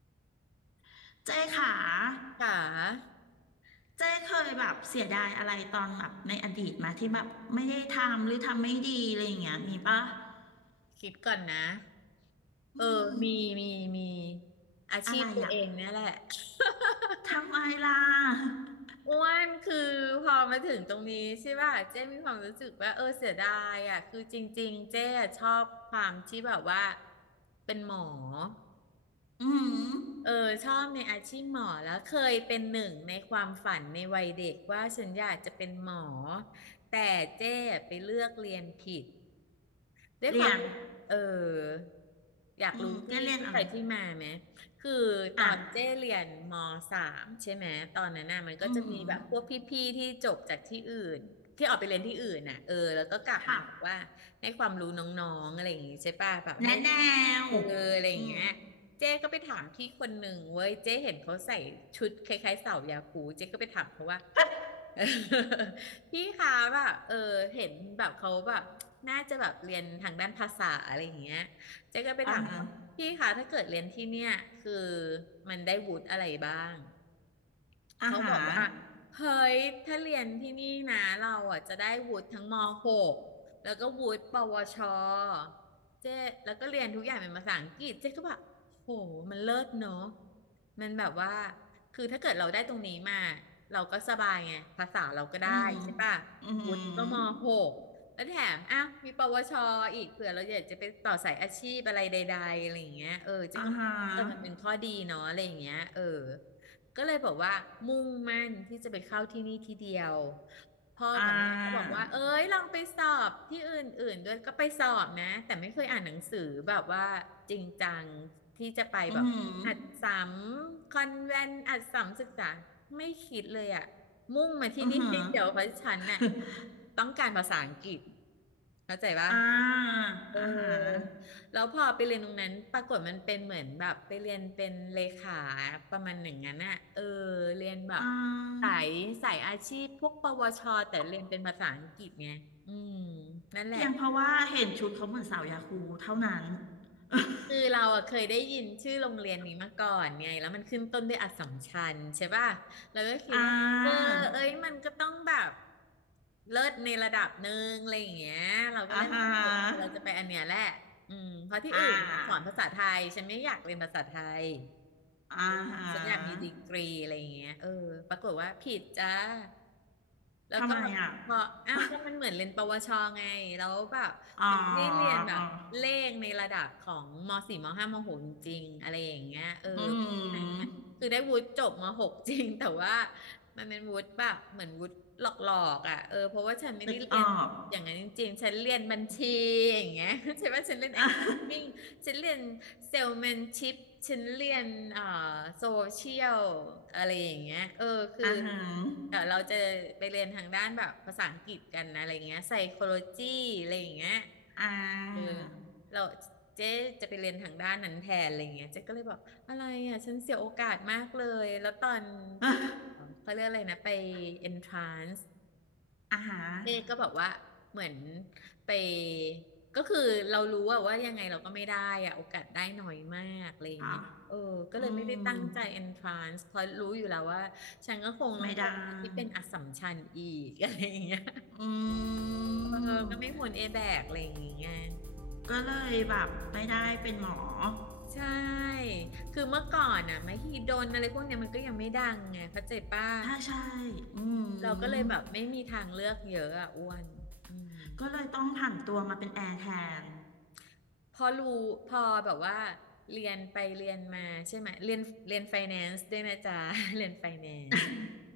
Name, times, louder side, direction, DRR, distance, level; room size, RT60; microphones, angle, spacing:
voice 1, 0.9-2.2 4.0-10.1 12.7-13.4 15.1-15.5 17.3-18.6 29.4-30.0 40.3-40.6 42.7-43.7 45.4-45.6 48.6-49.2 53.4-53.6 56.6-57.6 58.2-58.5 64.4-64.5 72.2-72.7 78.0-78.7 95.5-95.9 96.4-97.2 103.6-104.3 111.1-112.0 119.1-119.7 124.8-125.3 126.0-126.6 129.3-131.0 138.0-138.7 143.7-146.6 147.1-147.5 153.3-154.3 158.9-159.8 161.7-162.4 165.3-166.4 170.6-171.1 171.7-171.9 174.4-175.6 179.6-180.7 186.9-187.5 191.0-191.4 198.2-199.0 204.6-205.5 212.4-212.8 216.1-216.7 223.8-224.1 224.8-225.5 228.4-229.3 231.6-233.2 235.5-237.8 243.2-245.1 247.7-250.1 257.7-258.1, left 4 dB, 90° left, 8 dB, 1.7 m, -32 dB
voice 2, 2.4-3.1 11.0-11.8 12.8-14.4 14.9-17.2 19.1-27.0 27.7-28.6 30.2-39.0 40.2-40.5 41.1-41.9 42.6-56.8 57.5-58.6 59.0-64.2 65.0-72.5 73.0-76.9 78.1-78.7 79.1-83.2 83.6-85.5 86.0-88.4 88.9-90.2 90.8-91.5 91.9-93.4 93.7-96.2 96.6-97.8 98.2-103.7 104.2-106.4 106.6-110.6 111.0-118.3 118.6-119.2 119.6-119.8 120.0-122.6 122.9-123.9 124.3-126.2 127.0-128.0 128.9-129.4 130.3-138.1 138.6-143.9 147.5-153.5 153.8-155.6 156.5-159.2 159.7-160.8 161.1-164.7 165.5-165.6 165.9-169.5 170.5-170.9 171.3-174.2 174.5-175.4 175.7-179.9 180.3-180.7 181.0-184.9 185.2-187.3 187.7-191.0 191.5-193.8 194.0-198.5 199.1-204.3 205.1-205.5 205.9-206.2 206.6-209.2 209.5-212.4 213.0-215.2 216.6-217.4 217.7-219.4 219.7-224.0 224.3-228.7 229.2-231.2 232.7-235.0 238.2-243.3 244.6-248.0 250.6-250.7 251.1-252.8 253.1-257.7, left 5 dB, 60° left, 17 dB, 0.7 m, -34 dB
sound 1, 231.9-248.3, equal, 10° right, 1.0 m, -45 dB
23.0 x 19.0 x 8.6 m, 1.5 s
head